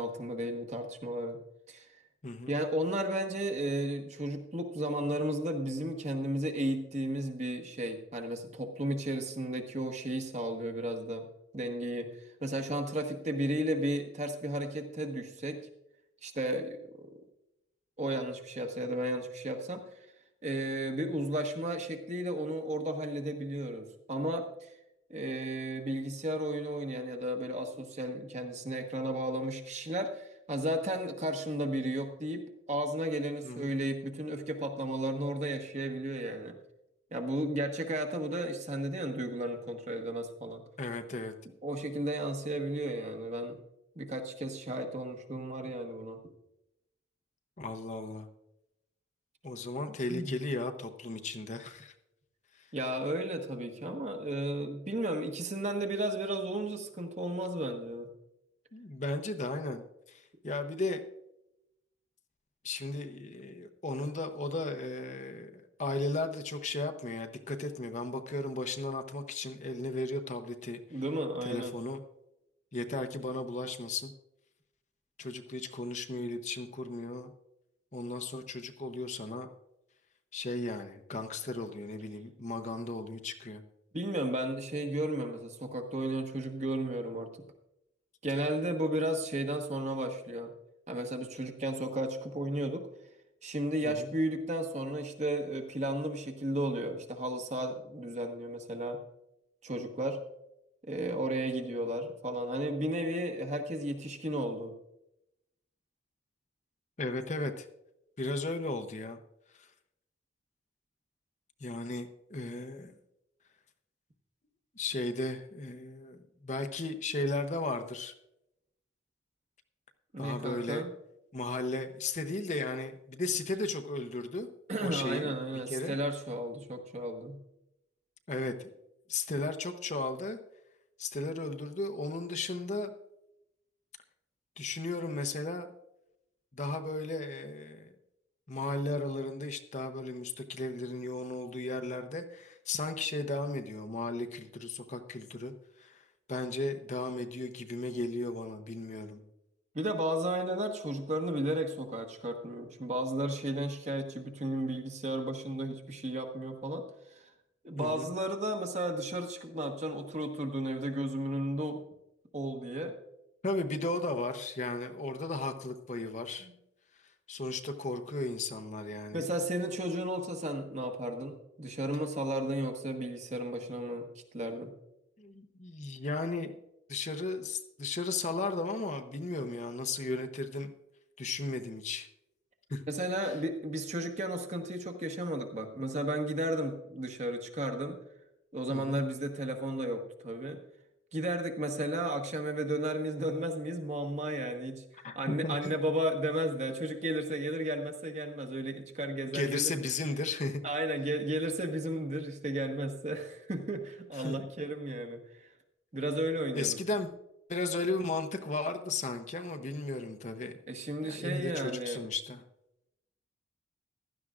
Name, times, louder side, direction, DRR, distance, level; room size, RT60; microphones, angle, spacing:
voice 1, 0.0-1.4 1.7-1.9 2.5-11.3 11.5-15.6 16.2-16.8 18.0-19.8 20.4-24.7 25.1-36.6 37.1-40.6 41.6-43.6 44.0-46.2 50.1-50.3 52.7-58.1 70.9-71.7 83.9-87.3 88.2-90.5 90.9-92.8 93.4-99.0 99.6-100.2 100.9-104.7 120.1-120.9 124.7-127.4 149.7-157.3 157.6-161.8 162.3-163.0 166.4-166.5 169.1-174.1 174.3-174.7 182.9-188.0 188.5-190.6 191.1-194.8 195.1-199.8 200.6-205.5 205.9-206.8 210.7-212.0, right 1 dB, 35° right, 4 dB, 1.2 m, -34 dB
voice 2, 2.2-2.5 33.4-33.7 40.8-41.3 47.6-48.3 49.4-51.9 52.6-52.7 58.7-61.0 62.6-71.0 71.4-72.0 72.7-74.1 75.2-77.3 77.9-79.5 80.3-83.6 93.8-94.1 107.0-107.7 108.2-109.2 109.6-109.7 111.6-113.0 114.8-118.1 120.2-120.8 121.3-124.5 124.8-125.3 125.7-126.0 128.3-128.7 129.1-130.4 131.0-132.9 134.6-135.7 136.5-137.9 138.5-149.2 157.8-158.1 163.4-166.5 167.3-169.3 175.2-176.5 176.9-180.7 181.2-182.1 182.7-182.8 183.2-183.4 188.7-189.0 195.0-195.8 199.3-200.6 204.1-204.4 206.5-207.1 207.5-210.6 211.0-212.4, left 2 dB, 35° left, 7 dB, 0.7 m, -35 dB
15.5 x 12.0 x 2.4 m, 0.86 s
head